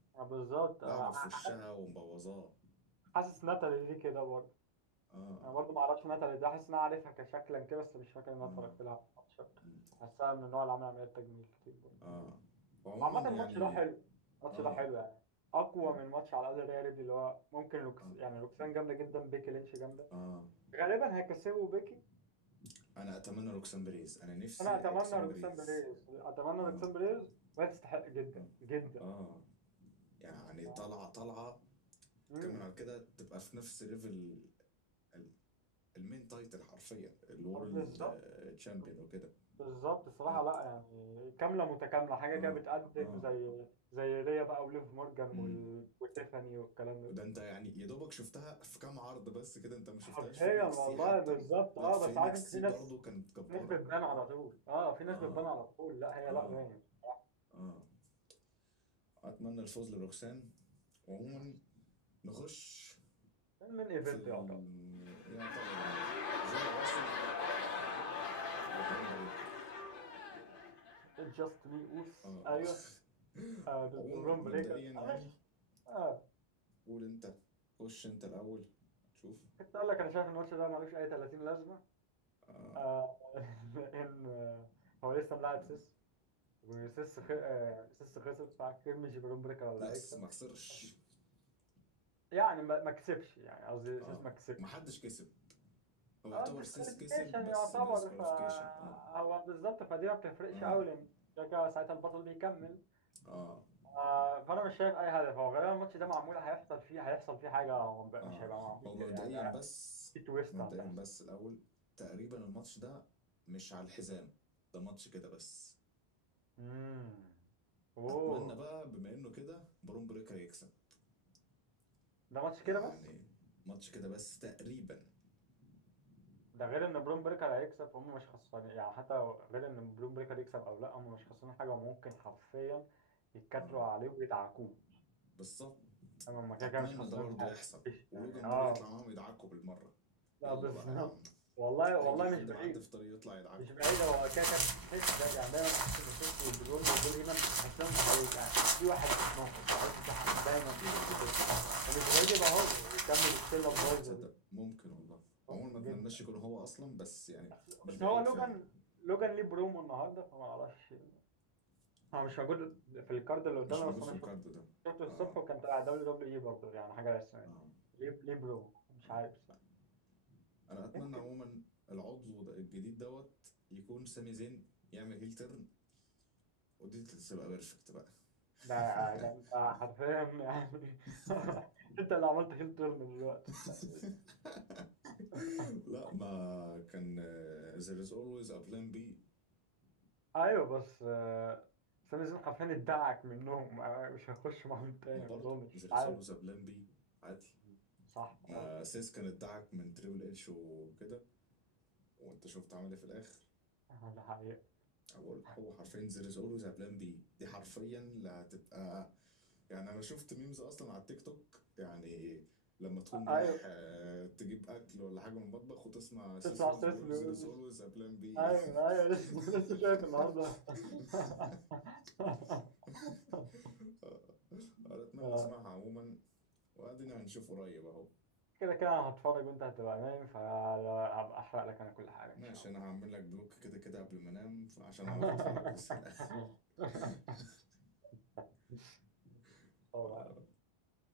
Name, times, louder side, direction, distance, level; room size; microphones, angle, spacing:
voice 1, 0.1-1.5 3.1-4.5 5.4-9.0 10.2-11.7 13.0-13.9 14.4-15.1 15.5-20.0 20.7-21.8 24.6-27.2 27.6-28.3 28.6-28.9 30.7-30.8 32.3-32.6 37.7-38.1 39.6-43.6 43.9-45.8 46.2-47.1 50.1-52.7 53.5-56.8 57.0-57.1 63.6-64.4 71.2-72.0 72.4-72.8 73.7-75.2 75.9-76.2 79.7-81.8 82.7-84.7 85.0-85.8 86.6-90.0 92.3-94.3 96.3-101.0 101.4-102.8 103.9-109.5 110.3-110.7 116.6-117.3 118.0-118.5 122.3-122.9 126.5-128.3 128.5-132.1 132.5-132.8 133.5-134.7 136.3-136.9 137.2-137.5 138.2-138.8 140.4-141.1 141.6-142.7 143.7-148.5 148.8-150.8 151.2-151.3 151.9-154.2 155.5-155.9 158.0-158.6 159.0-161.1 162.1-164.1 164.9-167.5 168.0-168.7 169.1-169.3 170.9-171.0 178.6-180.9 181.3-181.6 182.0-183.4 185.0-185.4 190.3-191.6 192.1-195.7 195.9-196.2 198.2-198.7 203.9-204.6 213.3-213.6 216.4-217.5 218.4-221.5 221.9-222.6 223.0-223.4 225.2-225.5 228.6-232.6 235.0-236.0 236.3-236.5 236.8-237.1 238.7-239.0 239.9-240.2, right 5 dB, 75° right, 0.8 m, -38 dB
voice 2, 0.8-2.5 5.1-5.4 8.4-8.8 9.6-9.8 12.0-12.4 12.8-13.8 14.4-14.8 15.8-16.0 18.0-18.2 18.6-18.7 20.1-20.5 22.6-25.8 26.6-26.9 28.3-28.5 29.0-29.4 30.2-31.6 32.4-34.5 35.1-35.3 35.9-39.3 40.3-40.4 42.3-42.6 43.0-43.3 45.3-45.6 47.1-51.3 51.8-53.8 55.1-55.4 56.3-56.6 57.5-57.8 59.2-60.5 61.1-61.8 62.2-63.0 64.0-66.1 66.4-67.1 68.7-69.7 72.2-73.0 73.3-75.3 76.9-77.3 77.8-78.7 79.2-79.4 82.5-82.8 85.6-85.7 87.2-87.4 89.8-91.0 94.0-94.2 94.6-95.3 96.2-99.0 100.5-100.8 102.7-102.8 103.2-103.6 108.2-110.1 110.5-111.6 112.0-113.0 113.5-114.3 114.7-115.7 118.1-120.7 122.6-123.4 123.6-125.0 125.6-125.7 126.2-126.8 133.6-133.8 134.8-135.0 135.4-135.8 136.2-136.3 136.6-137.8 138.1-139.9 140.4-141.3 142.0-143.6 145.1-145.3 150.2-151.3 152.1-152.5 153.7-155.2 155.5-157.5 157.8-158.6 162.1-162.3 163.7-164.7 165.1-165.3 167.4-167.7 169.0-169.2 170.7-171.6 171.9-173.3 173.7-174.6 174.9-175.6 176.8-178.0 178.6-179.3 181.1-181.6 181.9-182.0 183.5-189.1 194.7-194.8 195.1-195.5 195.7-196.8 197.2-197.5 198.2-201.2 202.2-203.4 205.1-209.1 209.7-211.4 211.8-212.4 212.8-221.6 222.2-222.6 222.9-224.2 224.5-226.1 226.8-228.0 232.3-236.3 236.9-237.6 239.4-239.7 240.0-240.5, equal, ahead, 0.7 m, -49 dB
sound 1, 64.9-71.3 72.0-72.1, left 4 dB, 60° left, 0.8 m, -40 dB
sound 2, 143.8-154.0, right 3 dB, 35° right, 0.3 m, -36 dB
2.8 x 2.5 x 2.8 m
omnidirectional pair, 1.1 m